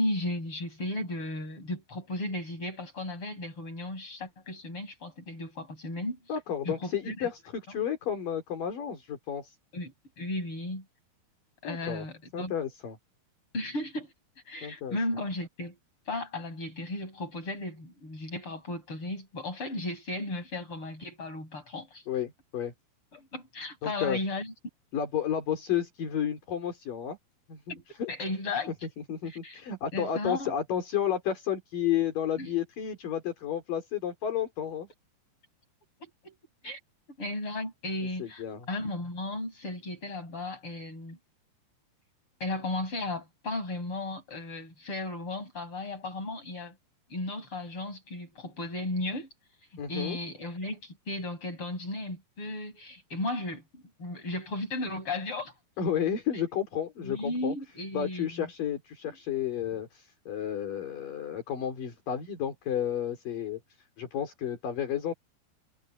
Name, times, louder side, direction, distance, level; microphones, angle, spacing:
voice 1, 0.0-6.2 6.7-7.3 9.7-10.9 11.6-12.5 13.5-14.1 14.5-15.8 16.1-22.0 23.1-24.5 27.7-28.7 29.2-29.6 29.9-30.5 32.4-32.5 36.0-36.3 36.6-36.8 37.2-41.2 42.4-46.8 47.1-49.3 49.9-55.5 57.0-58.5, left 2 dB, 30° left, 8.9 m, -35 dB
voice 2, 6.3-9.6 11.6-12.1 12.3-13.0 14.6-15.0 22.1-22.7 23.8-24.2 24.9-27.2 27.5-28.1 29.1-34.9 38.2-38.7 49.8-50.2 55.8-57.6 57.9-63.6 64.0-65.1, left 9 dB, 55° left, 5.3 m, -32 dB
omnidirectional pair, 4.8 m